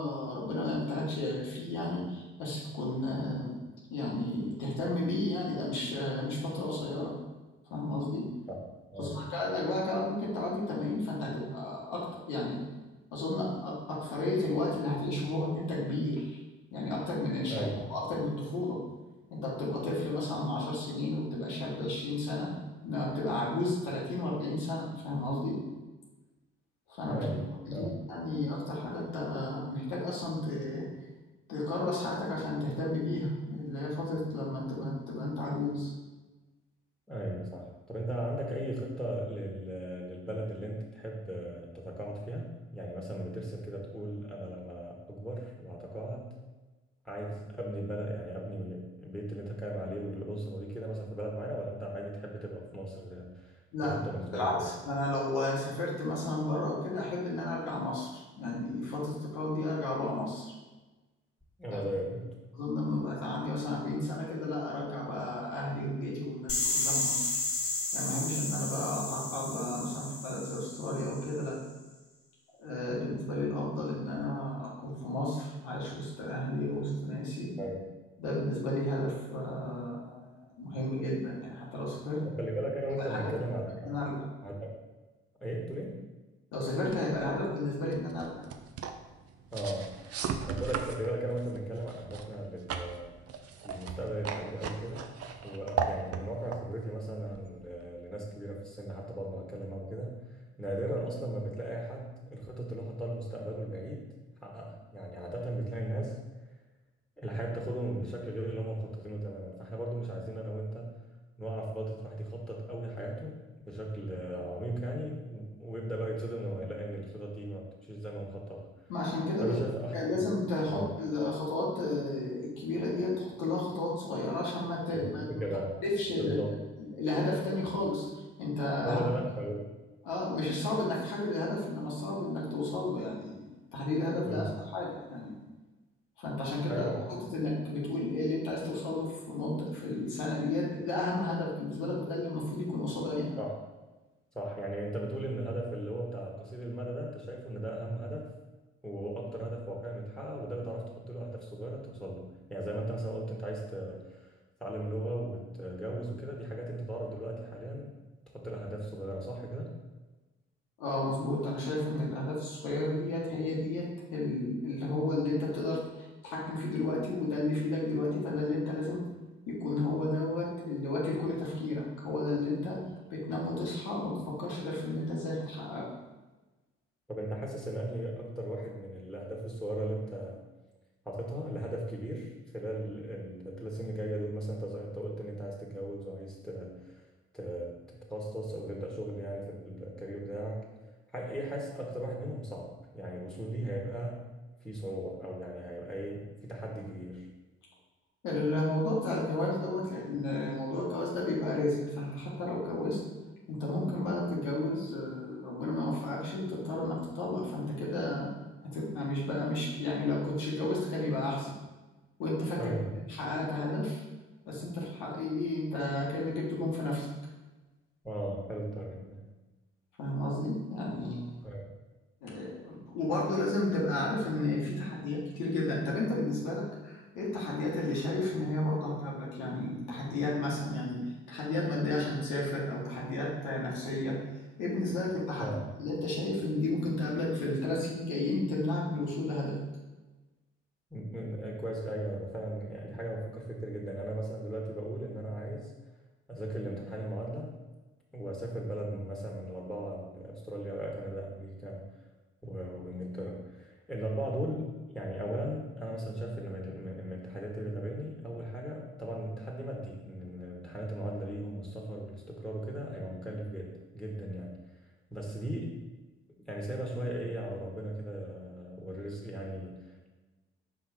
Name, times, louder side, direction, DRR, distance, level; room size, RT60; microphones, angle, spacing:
voice 1, 0.0-3.6 3.9-7.1 7.7-8.3 9.0-12.6 13.1-16.4 16.7-17.6 17.9-18.8 19.3-22.5 22.8-25.6 26.9-27.2 27.7-30.9 31.5-35.9 53.7-54.0 54.3-60.5 61.7-61.8 62.5-67.3 67.9-71.6 72.6-77.5 78.2-82.2 82.9-83.3 83.8-84.2 86.5-88.5 118.9-119.6 119.9-125.3 125.8-126.3 126.8-128.1 128.4-129.1 130.0-135.4 136.2-143.4 160.8-169.1 169.5-172.8 173.1-175.9 198.2-203.0 203.5-208.3 208.6-211.5 212.2-212.7 213.1-214.0 214.5-217.1 220.0-221.4 222.2-231.0 231.3-234.2 234.6-239.6, left 2 dB, 75° left, -4 dB, 1.4 m, -33 dB
voice 2, 8.9-9.3 17.5-17.8 27.1-28.0 37.1-46.4 47.1-53.5 53.8-54.7 61.6-62.4 77.6-77.8 82.4-83.9 84.4-84.7 85.4-86.0 89.5-89.9 90.4-93.2 93.6-95.1 95.4-104.1 104.4-106.2 107.2-110.9 111.4-118.7 119.4-119.9 120.7-120.9 124.9-125.8 126.2-126.6 128.8-129.7 134.2-134.5 136.7-137.0 143.4-143.6 144.3-148.3 148.8-157.9 158.3-159.7 177.1-180.4 181.1-187.0 187.3-187.8 188.1-190.7 191.1-194.2 194.6-197.3 212.6-212.9 218.0-219.2 221.4-221.6 235.4-235.7 240.9-245.7 246.3-247.5 248.1-251.9 252.4-264.6 265.1-265.8 266.4-270.1, right 1 dB, ahead, -2 dB, 1.8 m, -37 dB
sound 1, 66.5-71.3, left 3 dB, 45° left, 1.4 m, -33 dB
sound 2, 86.9-98.0, right 6 dB, 50° right, 0.6 m, -39 dB
5.1 x 3.7 x 5.0 m, 1.1 s
hypercardioid pair, 45°, 30 cm